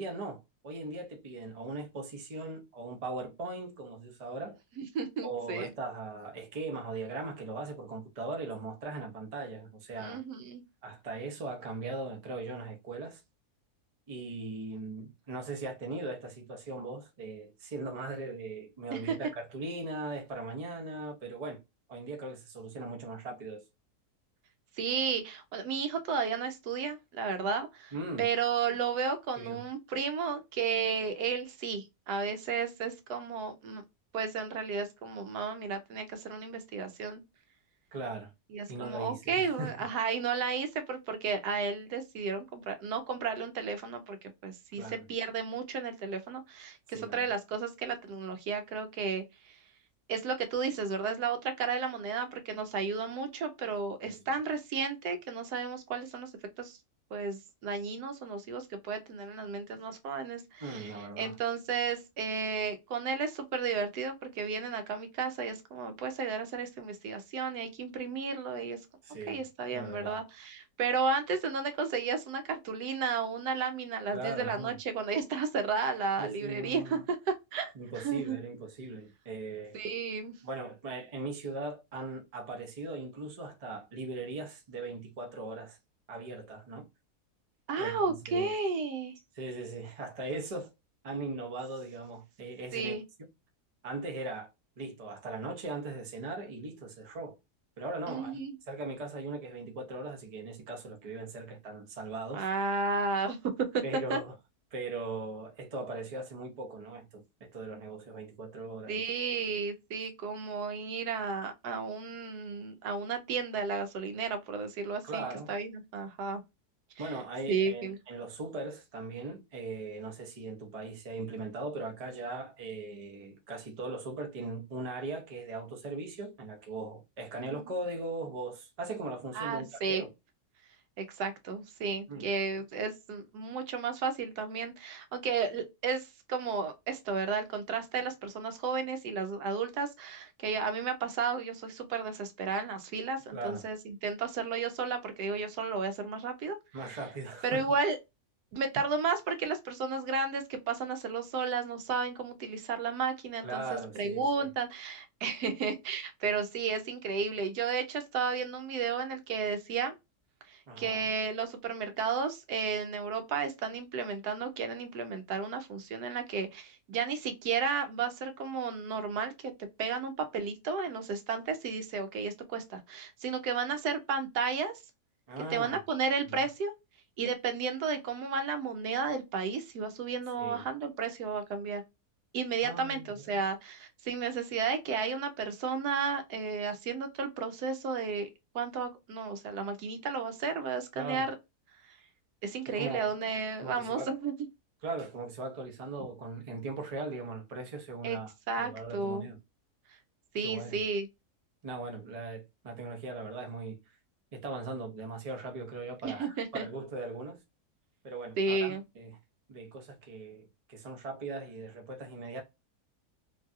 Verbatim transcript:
día no. Hoy en día te piden o una exposición o un PowerPoint, como se usa ahora, o sí. estos uh, esquemas o diagramas que los haces por computadora y los mostrás en la pantalla. O sea, uh-huh. hasta eso ha cambiado, creo yo, en las escuelas. Y no sé si has tenido esta situación vos, de siendo madre de me olvidé la cartulina, es para mañana, pero bueno, hoy en día creo que se soluciona mucho más rápido eso. Sí, bueno, mi hijo todavía no estudia, la verdad, Mm, pero lo veo con bien. un primo que él sí, a veces es como, mm, pues en realidad es como, mamá, mira, tenía que hacer una investigación. Claro, Y es y no como, la ok, hice. bu- ajá, y no la hice por- porque a él decidieron comprar, no comprarle un teléfono porque pues sí se Claro, pierde mucho en el teléfono, que es sí, otra de las cosas que la tecnología creo que es lo que tú dices, ¿verdad? Es la otra cara de la moneda porque nos ayuda mucho, pero es sí, tan reciente que no sabemos cuáles son los efectos, pues, dañinos o nocivos que puede tener en las mentes más jóvenes. Mm, la verdad. Entonces, eh, con él es súper divertido porque vienen acá a mi casa y es como, ¿me puedes ayudar a hacer esta investigación? Y hay que imprimirlo y es como, ok, Sí, está la bien, ¿verdad? verdad. Pero antes, ¿en dónde conseguías una cartulina o una lámina a las diez de Claro, la no. noche cuando ya estaba cerrada la Sí, sí, no, librería? no. Imposible, era imposible. Eh, Sí. bueno, eh, en mi ciudad han aparecido incluso hasta librerías de veinticuatro horas abiertas, ¿no? Ah, ok. Entonces, sí, sí, sí, hasta eso han innovado, digamos, e- ese Sí, negocio. Antes era, listo, hasta la noche antes de cenar y listo, cerró. Pero ahora no, hay- ujú. cerca de mi casa hay una que es veinticuatro horas, así que en ese caso los que viven cerca están salvados. Ah, Pero, pero esto apareció hace muy poco, ¿no? Esto, esto de los negocios veinticuatro horas y todo. sí, sí, como ir a, a un, a una tienda de la gasolinera, por decirlo así, que está Claro. bien. Ajá. Bueno, hay Sí, en, que- en los supers también, eh, no sé si en tu país se ha implementado, pero acá ya eh, casi todos los supers tienen un área que es de autoservicio, en la que vos escaneas los códigos, vos hace como la función de Ah, un sí. cajero. Exacto, sí, Mm, que es mucho más fácil también, aunque l- es como esto, ¿verdad? El contraste de las personas jóvenes y las adultas, que a mí me ha pasado, yo soy súper desesperada en las filas, claro, entonces intento hacerlo yo sola porque digo yo solo lo voy a hacer más rápido, más rápido. pero igual me tardo más porque las personas grandes que pasan a hacerlo solas no saben cómo utilizar la máquina, entonces Claro, sí, sí. preguntan. Pero sí, es increíble. Yo de hecho estaba viendo un video en el que decía Ajá. que los supermercados en Europa están implementando, quieren implementar una función en la que ya ni siquiera va a ser como normal que te pegan un papelito en los estantes y dice, ok, esto cuesta, sino que van a hacer pantallas que te van a Ah, poner el mm, precio y dependiendo de cómo va la moneda del país, si va subiendo o sí. bajando, el precio va a cambiar. Ah, Inmediatamente, o mira. sea, sin necesidad de que haya una persona eh, haciendo todo el proceso de cuánto va, a co- no, o sea, la maquinita lo va a hacer, va a Claro. escanear, es Es increíble a como, dónde como que se vamos. va. Claro, es como que se va actualizando con, en tiempo real, digamos, los precios según la, el valor de tu Exacto, moneda. Qué sí, bueno. sí. No, bueno, la, la tecnología la verdad es muy, está avanzando demasiado rápido, creo yo, para, para el gusto de algunos. Pero bueno, Sí, hablando de, de cosas que, que son rápidas y de respuestas inmediatas.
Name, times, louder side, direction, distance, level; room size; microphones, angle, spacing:
voice 1, 0.0-4.6 5.2-10.2 10.8-13.2 14.1-21.6 21.9-23.6 27.9-28.3 29.4-29.6 37.9-38.3 38.7-39.7 44.7-45.0 46.9-47.2 54.0-54.2 60.6-61.3 69.0-69.4 69.7-70.2 74.1-74.7 76.2-77.0 77.7-79.8 80.4-85.8 86.1-86.8 87.7-88.0 88.3-88.5 89.3-90.7 91.0-93.0 93.8-94.5 94.8-97.4 97.8-102.5 103.8-104.3 104.7-109.0 115.0-115.5 117.0-130.1 132.1-132.3 143.3-143.6 146.7-147.7 153.4-154.2 160.7-161.0 175.3-175.8 176.3-176.4 180.4-180.6 182.6-183.4 191.0-191.2 192.7-193.1 193.6-194.1 194.8-198.3 198.6-199.4 200.4-200.8 201.6-204.0 204.3-207.4 208.0-209.1 209.5-212.4, right 3 dB, 35° right, 0.6 m, -39 dB
voice 2, 4.8-5.7 10.0-10.6 18.9-19.2 24.8-33.8 34.1-37.2 38.5-49.6 50.1-56.3 56.6-56.8 57.1-68.8 69.3-78.4 79.7-80.3 87.7-89.1 92.7-93.0 98.1-98.6 102.3-103.8 104.1-104.2 108.9-116.4 117.0-117.1 117.5-118.0 127.4-127.6 129.3-130.0 131.0-146.6 146.9-147.0 147.4-148.0 148.5-160.0 160.5-174.7 175.5-176.7 177.2-181.8 182.3-188.3 188.5-191.4 191.8-192.0 192.4-194.3 198.0-198.2 198.5-199.3 200.3-201.1 206.0-206.7 208.4-208.8, right 5 dB, 85° right, 1.2 m, -33 dB
3.1 x 2.4 x 2.5 m
omnidirectional pair, 1.6 m